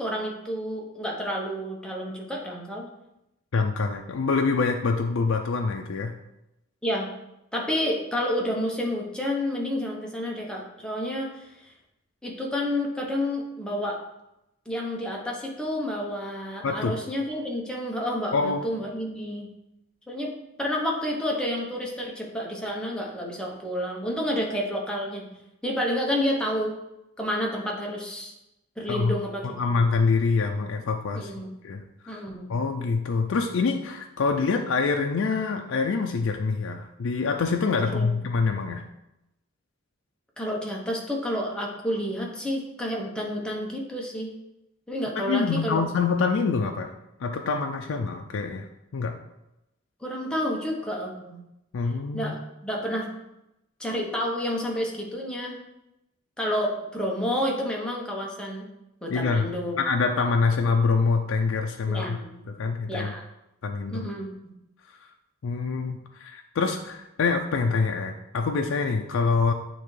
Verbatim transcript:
orang itu nggak terlalu dalam juga, dangkal. Dangkal ya. Lebih banyak batu bebatuan lah gitu ya. Ya, tapi kalau udah musim hujan, mending jangan ke sana deh Kak. Soalnya itu kan kadang bawa yang di atas itu bawa Batu. arusnya kan kenceng, oh, mbak batu, Oh, mbak ini. Soalnya pernah waktu itu ada yang turis terjebak di sana, nggak nggak bisa pulang. Untung ada guide lokalnya. Jadi paling nggak kan dia tahu kemana tempat harus oh, berlindung apa gitu. mengamankan diri ya, mengevakuasi gitu Hmm. ya. Oh Hmm. gitu. Terus ini kalau dilihat airnya airnya masih jernih ya. Di atas itu nggak ada Iya. pemukiman emang ya? Kalau di atas tuh kalau aku lihat sih kayak hutan-hutan gitu sih. Tapi nggak tahu Katanya lagi memang kalau kawasan hutan lindung apa? Atau taman nasional kayaknya? Enggak. kurang tahu juga. Nggak Hmm. nggak pernah cari tahu yang sampai segitunya. Kalau Bromo itu memang kawasan hutan Iya, lindung. kan ada Taman Nasional Bromo Tengger Semeru Ya, gitu kan, itu yang ya. hutan lindung. Mm-mm. Hmm. Terus, eh aku pengen tanya ya. Aku biasanya nih kalau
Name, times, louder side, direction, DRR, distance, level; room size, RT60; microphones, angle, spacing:
voice 1, 0.0-2.9 6.8-7.1 7.5-11.7 12.2-14.0 14.7-19.5 20.1-20.3 20.6-25.3 25.6-26.7 27.2-28.3 28.8-29.6 31.1-31.5 32.1-32.6 37.9-38.3 40.4-44.3 44.9-45.8 50.0-51.4 52.1-52.3 52.6-53.1 53.8-55.6 56.4-58.7 59.0-59.8 61.9-62.4 62.9-63.2 63.9-64.3, equal, 5° left, -2 dB, 0.9 m, -30 dB
voice 2, 3.5-6.1 16.6-16.9 18.3-18.6 28.9-29.1 29.4-31.3 31.6-32.2 32.5-38.8 45.2-46.9 47.2-48.7 48.9-49.1 51.7-52.4 59.1-62.2 62.5-63.1 63.6-64.1 65.4-69.5, left 4 dB, 65° left, 3 dB, 0.4 m, -25 dB
8.7 x 3.3 x 3.2 m, 0.90 s
head